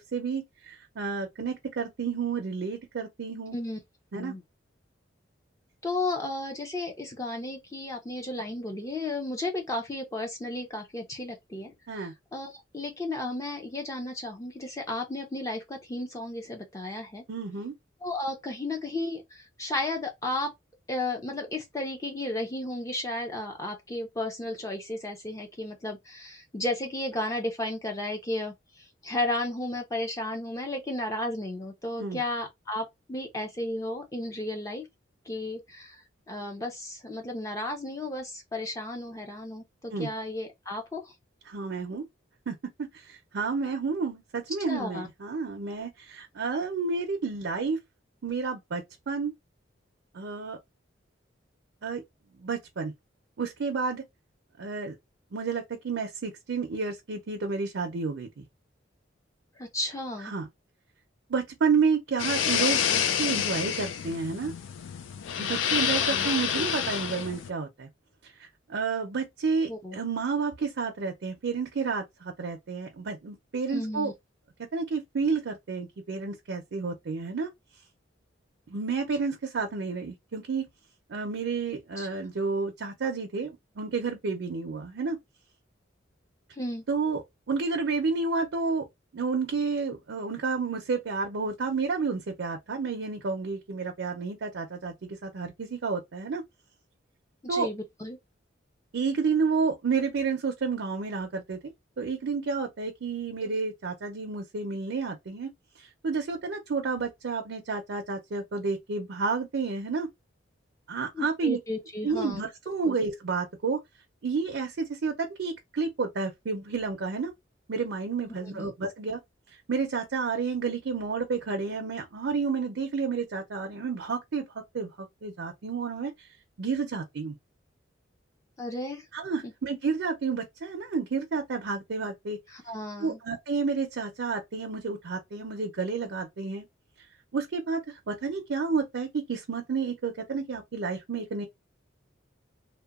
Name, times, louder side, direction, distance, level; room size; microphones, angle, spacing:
voice 1, 0.0-3.6 4.1-4.3 11.9-12.1 17.3-17.7 32.0-32.2 39.9-40.1 41.5-42.0 42.5-47.8 48.2-49.3 50.1-50.6 51.8-52.0 52.4-52.9 53.4-54.0 54.6-55.0 55.3-58.4 60.2-60.5 61.3-64.5 65.4-67.9 68.2-74.1 74.7-77.5 78.7-80.7 81.1-85.2 86.9-88.9 89.1-96.4 97.5-97.7 98.9-105.5 105.8-110.1 110.9-111.6 112.0-113.8 114.2-117.3 117.7-119.2 119.7-124.4 124.7-126.3 126.6-127.3 129.1-132.4 133.0-136.7 137.3-141.5, right 4 dB, 70° right, 0.5 m, -30 dB
voice 2, 5.8-17.2 18.0-20.5 20.9-28.5 29.0-34.8 35.3-36.0 36.3-41.1 44.7-45.1 59.6-60.3 66.1-66.3 66.5-66.6 69.7-70.0 73.7-74.1 82.0-82.1 86.6-86.8 97.4-98.2 103.4-103.6 111.1-112.4 112.9-113.0 118.5-118.7 128.6-129.0 129.4-129.5 132.5-133.2, left 2 dB, 15° left, 0.5 m, -33 dB
sound 1, 62.2-67.5, left 8 dB, 80° left, 0.4 m, -28 dB
2.8 x 2.1 x 2.3 m
head